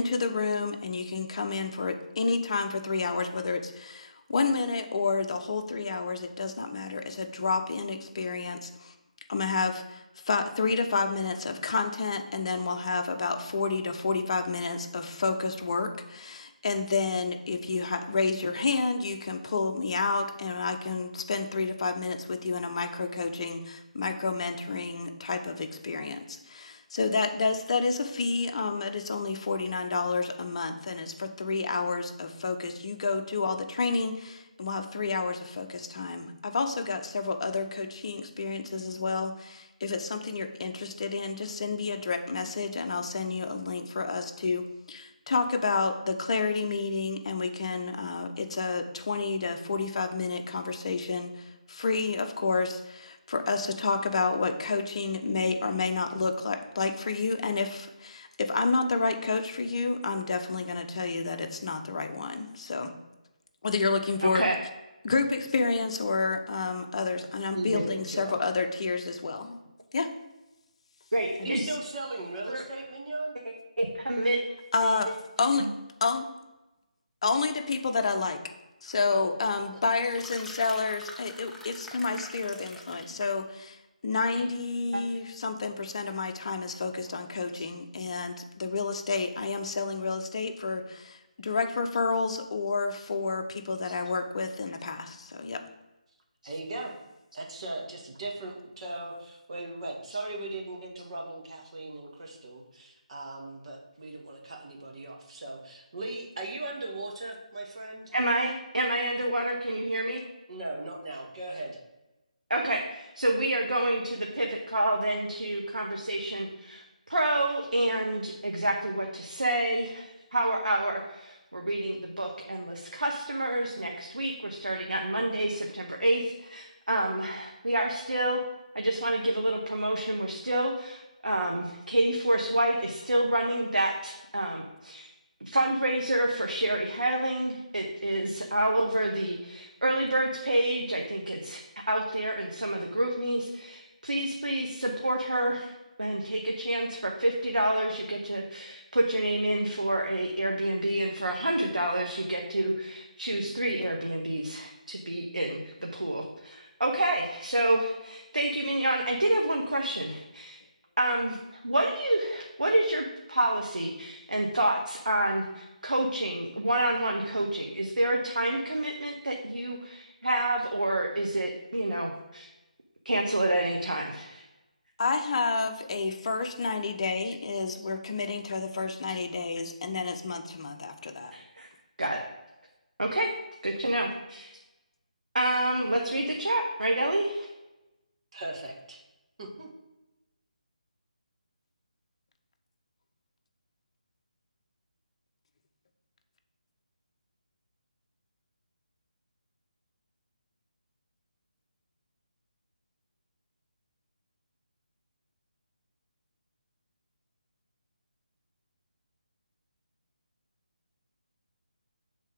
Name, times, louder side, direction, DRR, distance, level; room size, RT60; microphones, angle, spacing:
voice 1, 0.0-8.9 9.3-62.9 63.6-64.4 65.0-69.6 69.9-70.1 71.4-71.6 74.7-75.1 75.4-75.7 76.0-76.3 77.2-78.4 78.8-83.8 84.0-95.6 175.0-181.3, left 4 dB, 45° left, 5 dB, 0.7 m, -29 dB
voice 2, 64.2-64.6 67.5-67.8 68.1-68.3 71.1-71.7 72.5-72.6 73.8-74.4 74.8-74.9 75.6-75.7 84.9-85.0 108.1-110.2 112.5-116.8 117.1-128.4 128.7-135.1 135.4-141.6 141.9-145.7 146.0-160.6 161.0-172.5 173.0-174.4 181.3-181.7 182.0-182.2 183.0-183.3 183.6-184.5 185.3-187.5, right 1 dB, 85° right, 0 dB, 0.9 m, -28 dB
voice 3, 71.4-73.3 78.9-79.8 96.4-97.0 97.3-108.1 110.5-111.8 188.3-189.0 189.4-189.7, right 2 dB, 50° right, 0 dB, 1.4 m, -38 dB
sound 1, 79.9-83.2, left 1 dB, 5° left, 0.4 m, -45 dB
6.4 x 3.7 x 5.1 m, 0.99 s
figure-of-eight pair, 150°, 4 cm